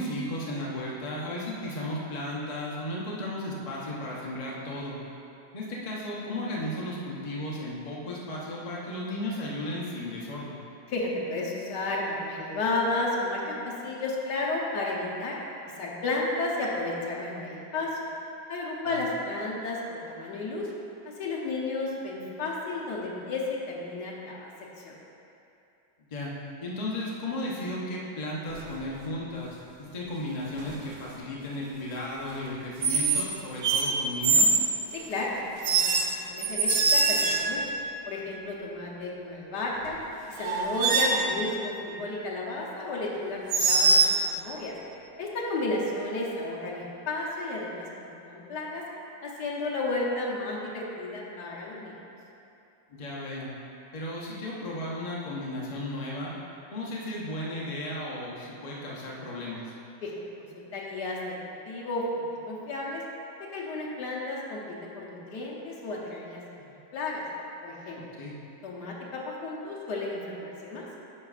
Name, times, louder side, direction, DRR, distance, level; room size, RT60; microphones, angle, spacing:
voice 1, 0.0-5.0 5.5-10.6 18.8-19.0 26.1-26.3 26.6-34.6 52.9-53.5 53.9-56.3 56.7-59.7 68.2-68.3, left 1 dB, 35° left, -5 dB, 0.7 m, -35 dB
voice 2, 10.9-15.4 15.7-18.0 18.5-20.7 21.0-24.5 24.8-25.0 34.9-35.4 35.6-37.6 38.0-40.0 40.3-44.8 45.2-48.9 49.2-52.0 60.0-61.4 61.6-63.0 63.5-67.2 67.6-68.0 68.6-70.8, left 2 dB, 70° left, -4 dB, 1.4 m, -33 dB
sound 1, 28.5-28.8 30.6-30.9 32.8-33.3 33.6-34.7 35.6-37.7 39.9-40.0 40.4-41.3 43.5-44.2, right 4 dB, 65° right, 1.1 m, -23 dB
11.0 x 5.2 x 2.4 m, 2.8 s
omnidirectional pair, 2.0 m